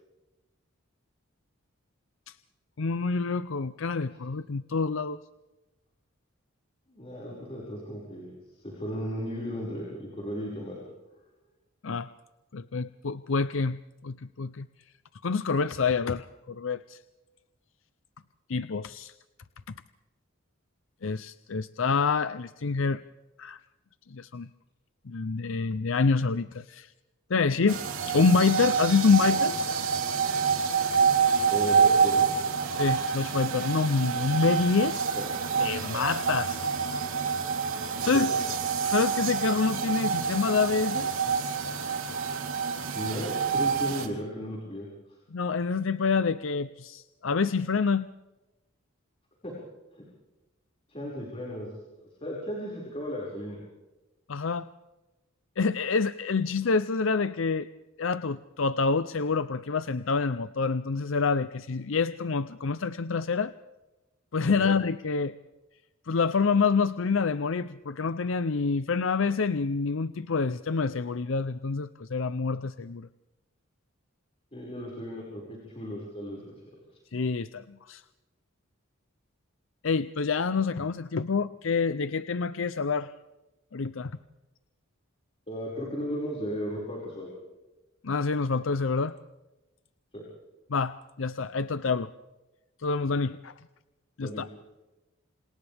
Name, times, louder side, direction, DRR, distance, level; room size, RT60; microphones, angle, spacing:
voice 1, 2.8-5.2 11.8-12.1 12.5-14.7 15.2-17.0 18.5-19.1 21.0-23.0 23.4-23.6 24.1-24.5 25.1-26.9 27.3-27.8 28.1-29.6 32.7-35.1 35.6-36.6 38.1-38.3 38.9-41.1 45.3-48.1 54.3-54.7 55.6-57.7 58.0-63.5 64.3-65.3 66.1-73.1 77.1-78.0 79.8-83.1 83.7-84.1 88.0-89.1 90.7-92.1 92.8-93.5 94.2-94.5, left 4 dB, 70° left, 13 dB, 0.6 m, -27 dB
voice 2, 6.9-10.8 31.5-32.2 35.1-35.2 38.1-38.2 42.9-45.2 49.4-49.5 49.9-50.0 50.9-51.7 52.0-53.6 64.4-64.7 74.5-76.8 85.5-87.3 90.1-90.2 94.2-94.4, equal, 30° left, -4 dB, 5.5 m, -35 dB
sound 1, 27.7-44.1, right 6 dB, 80° right, 3.3 m, -27 dB
29.0 x 27.0 x 3.5 m, 1.0 s
head